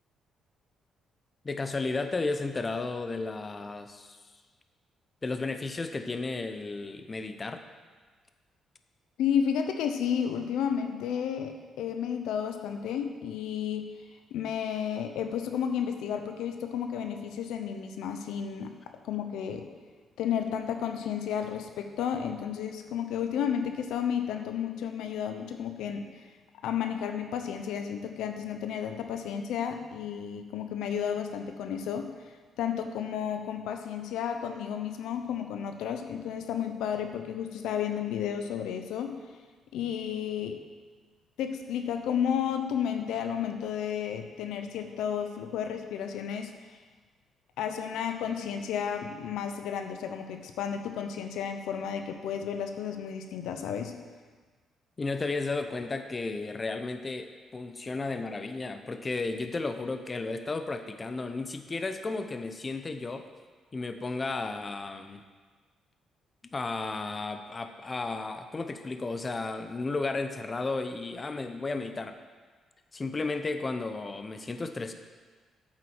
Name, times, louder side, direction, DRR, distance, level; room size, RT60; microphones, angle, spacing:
voice 1, 1.4-4.2 5.2-7.6 55.0-63.3 63.7-65.2 66.5-72.2 72.9-74.9, left 3 dB, 30° left, 8 dB, 0.6 m, -33 dB
voice 2, 9.2-13.9 14.3-18.7 19.0-19.7 20.2-26.1 26.6-32.1 32.6-39.1 39.7-40.6 41.4-46.5 47.6-53.9, left 8 dB, 85° left, 6 dB, 0.7 m, -32 dB
8.5 x 7.2 x 4.9 m, 1.4 s
cardioid pair, 90°, 0 cm